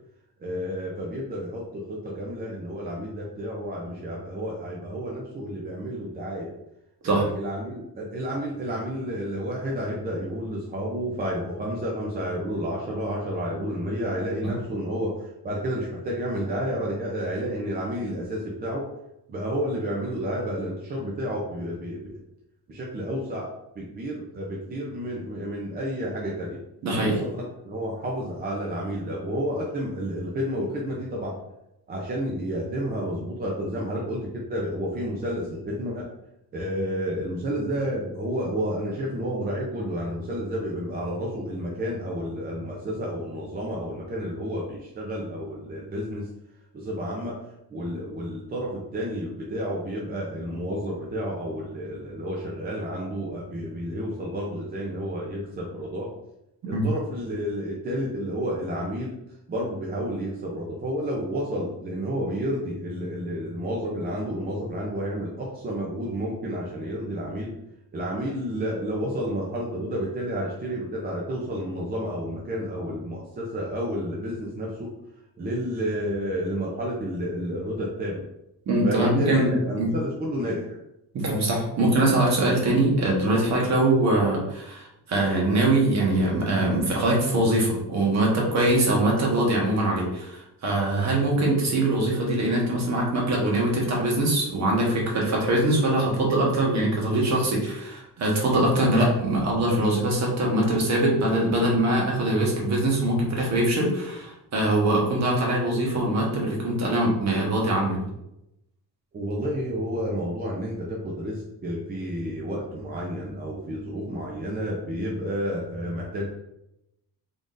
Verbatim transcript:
آآ فبيبدأ يحط خطة كاملة إن هو العميل ده بتاعه ع مش هيبقى هو هيبقى هو نفسه اللي بيعمل له الدعاية. صح. فالعميل أ العميل العميل الواحد هيبدأ يقول لأصحابه فهيبقوا خمسة، خمسة هيقولوا لعشرة، عشرة هيقولوا للمِيّة هيلاقي إمم. نفسه إن هو بعد كده مش محتاج يعمل دعاية، بعد كده هيلاقي إن العميل الأساسي بتاعه بقى هو اللي بيعمل له دعاية، بقى الانتشار بتاعه ب ب ب بشكل أوسع بكبير بكتير من م من أي حاجة تانية، ده لإن حقيقي. هو خَد إن هو حافظ على العميل ده، وهو قدّم ال الخدمة والخدمة دي طبعًا عشان يقدّمها مضبوطة ط زي ما حضرتك قُلت كده هو في مثلث الخدمة، آآ المثلث ده هو هو أنا شايف إن هو مراعيه كلّه، يعني المثلث ده بيبقى بيبقى على راسه المكان أو ال المؤسسة أو المنظمة أو المكان اللي هو بيشتغل أو ال الbusiness بصفة عامة، وال والطرف التاني بتاعه بيبقى الموظف بتاعه أو ال ال اللي هو شغال عنده أ بي بيوصل برضه إزاي إن هو يكسب رضاه. إمم. الطرف ال ال التالت اللي هو العميل برضه بيحاول يكسب رضاه، فهو لو وصل لإن هو بيرضي ال ال الموظف اللي عنده، الموظف اللي عنده هيعمل أقصى مجهود ممكن عشان يرضي العميل، العميل لو وصل لمرحلة الرضا بالتالي هيشتري بالتالي هتوصل المنظمة أو المكان أو المؤسسة أو الbusiness نفسه لل لمرحلة ال ال الرضا التام، إمم، طب أنا فبالتالي ممكن هيبقى إمم. المثلث كلّه ناجح. كلام صح، ممكن أسألك سؤال تاني؟ آآ دلوقتي حضرتك لو آآ ناوي يعني آآ ف حضرتك في وظيفة وبمرتب كويس أو مرتب راضي عمومًا عليه، آآ هل ممكن تسيب الوظيفة دي لإن أنت مثلًا معاك مبلغ وناوي تفتح business وعندك فكرة لفتح business والّا هتفضّل أكتر يعني كتفضيل شخصي آآ تفضّل أكتر إن لأ م أفضل في الوظيفة الثابتة بالمرتب الثابت بدل بدل ما آخد الrisk في business وممكن في الآخر يفشل آآ وأكون ضيّعت عليّا الوظيفة والمرتب اللي كنت أنا م راضي عنه يعني؟ والله هو موضوع إن أنت تاخد risk في وقت معيّن أو في ظروف معيّنة بيبقى آآ محتاج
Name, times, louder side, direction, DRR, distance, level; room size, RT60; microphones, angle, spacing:
voice 1, 0.4-6.5 7.0-18.9 19.3-22.2 22.7-23.4 23.7-26.6 27.0-31.3 31.9-36.1 36.5-46.3 46.7-47.3 47.7-56.1 56.7-59.1 59.5-67.5 67.9-74.9 75.4-78.2 78.8-80.8 83.6-83.8 109.1-116.3, equal, 25° right, -3 dB, 0.6 m, -30 dB
voice 2, 26.8-27.2 56.7-56.9 78.7-79.5 79.8-79.9 81.1-108.0, right 1 dB, 45° right, -2 dB, 1.2 m, -23 dB
3.7 x 3.7 x 2.5 m, 0.86 s
cardioid pair, 145°, 40 cm